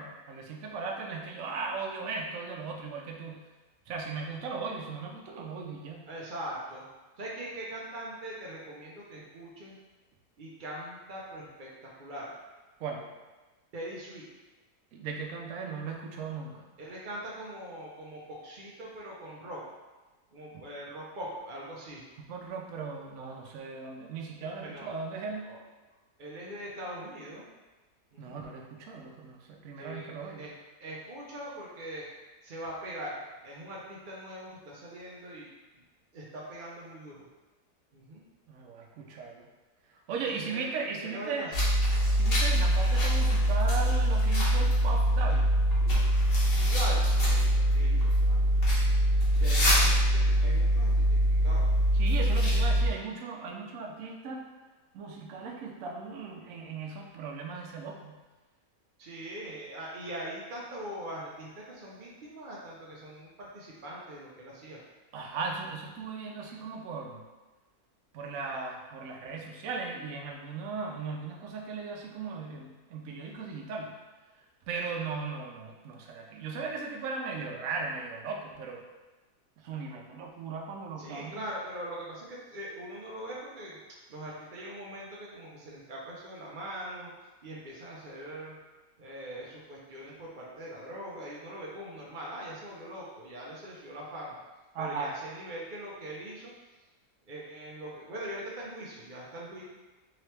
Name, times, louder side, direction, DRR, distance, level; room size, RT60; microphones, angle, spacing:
voice 1, 0.0-3.4 3.9-6.1 12.8-13.1 14.9-16.6 20.5-20.6 22.3-25.4 28.2-30.5 38.5-39.5 40.1-41.5 42.1-45.5 51.9-54.4 54.9-58.2 65.1-67.2 68.1-73.9 74.7-78.8 79.6-81.4 94.7-95.1, right 4 dB, 65° right, 1 dB, 0.9 m, -37 dB
voice 2, 6.1-6.8 7.2-9.7 10.4-12.4 13.7-14.3 16.8-19.6 20.3-22.0 24.6-25.0 25.4-25.6 26.2-27.5 28.1-28.4 29.8-30.5 30.8-32.1 32.4-35.5 36.1-37.2 37.9-38.2 40.3-40.7 41.0-41.6 46.6-48.5 49.4-51.7 59.0-64.8 81.0-83.8 84.1-87.1 87.4-88.5 89.0-94.4 94.8-96.5 97.3-99.6, right 1 dB, 90° right, -5 dB, 0.4 m, -42 dB
sound 1, 41.5-52.9, equal, 55° left, 1.3 m, -24 dB
3.7 x 3.0 x 3.2 m, 1.2 s
omnidirectional pair, 1.7 m